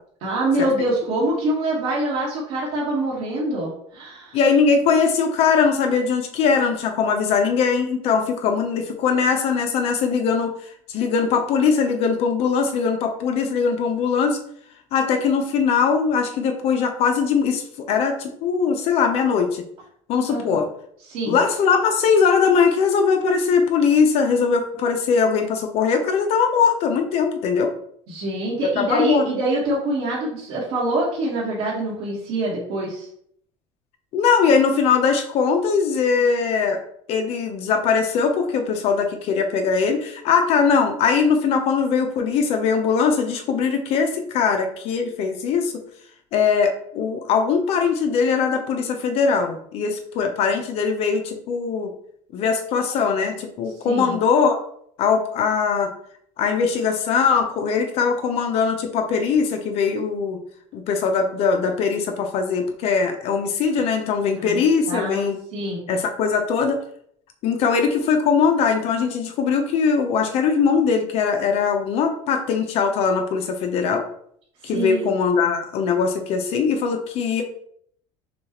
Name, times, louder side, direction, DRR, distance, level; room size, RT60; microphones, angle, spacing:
voice 1, 0.2-4.4 20.3-20.6 21.1-21.4 28.1-33.1 53.9-54.2 64.4-65.2 65.5-65.8 74.7-75.1, right 1 dB, 65° right, -7 dB, 1.4 m, -25 dB
voice 2, 4.3-14.4 14.9-19.6 20.1-20.7 21.3-27.7 28.6-29.2 34.1-36.8 37.1-45.7 46.3-51.9 52.3-54.6 55.0-55.9 56.4-60.4 60.7-65.4 65.9-66.8 67.4-74.0 74.6-77.4, left 5 dB, 55° left, 5 dB, 0.6 m, -21 dB
6.1 x 2.4 x 2.9 m, 0.67 s
cardioid pair, 140°, 13 cm